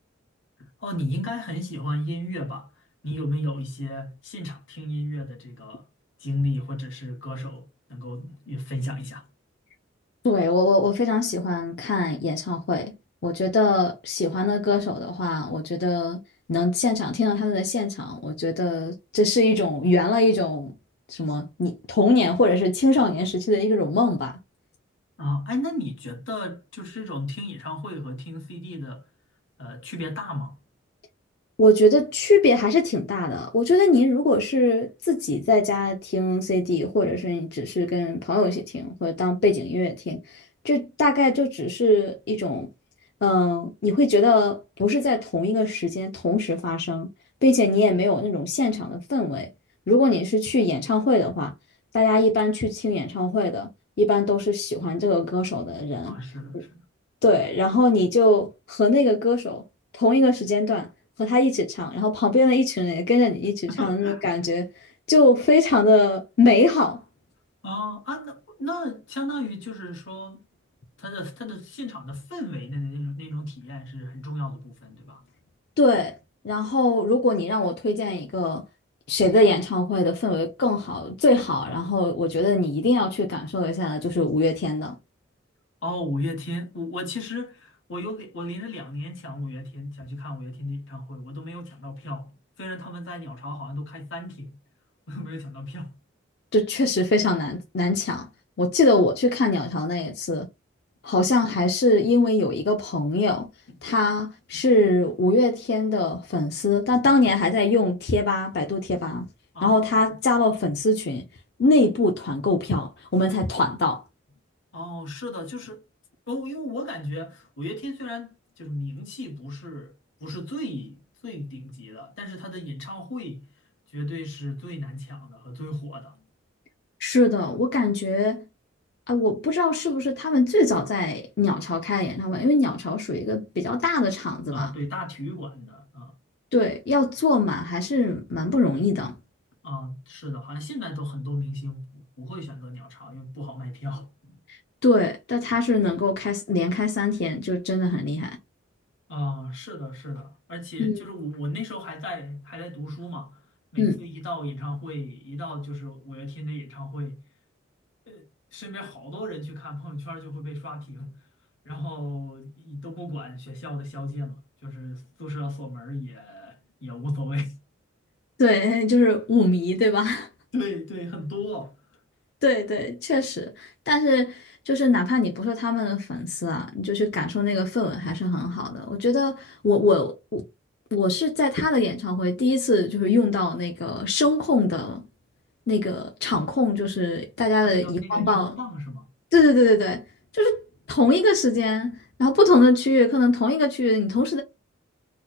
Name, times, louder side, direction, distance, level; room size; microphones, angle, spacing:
voice 1, 0.8-2.7 3.0-5.8 6.2-9.3 25.2-29.1 29.6-30.6 56.0-56.8 63.7-64.2 67.6-70.4 71.0-75.2 85.8-94.6 95.1-95.9 109.5-110.1 114.7-115.8 116.3-119.9 120.2-123.5 123.9-126.2 134.5-136.1 139.6-144.4 149.1-153.4 153.7-157.2 158.1-161.2 161.6-167.6 170.5-171.7 187.6-189.1, left 1 dB, 70° left, 0.8 m, -34 dB
voice 2, 10.2-12.9 13.2-16.2 16.5-20.7 21.1-24.4 31.6-42.7 43.2-47.1 47.4-49.5 49.9-51.5 51.9-53.7 54.0-56.2 56.5-56.6 57.2-59.6 59.9-60.9 61.2-64.7 65.1-67.0 75.8-76.2 76.4-78.6 79.1-85.0 96.5-98.3 98.6-100.5 101.0-103.5 103.8-109.3 109.6-111.2 111.6-114.0 127.0-128.4 129.1-134.7 136.5-139.1 144.8-148.4 150.8-151.0 153.8-154.0 168.4-170.3 172.4-180.4 180.9-185.0 185.7-188.5 189.3-190.0 190.3-190.6 190.9-194.4, left 2 dB, 55° left, 0.4 m, -22 dB
2.8 x 2.1 x 3.9 m
head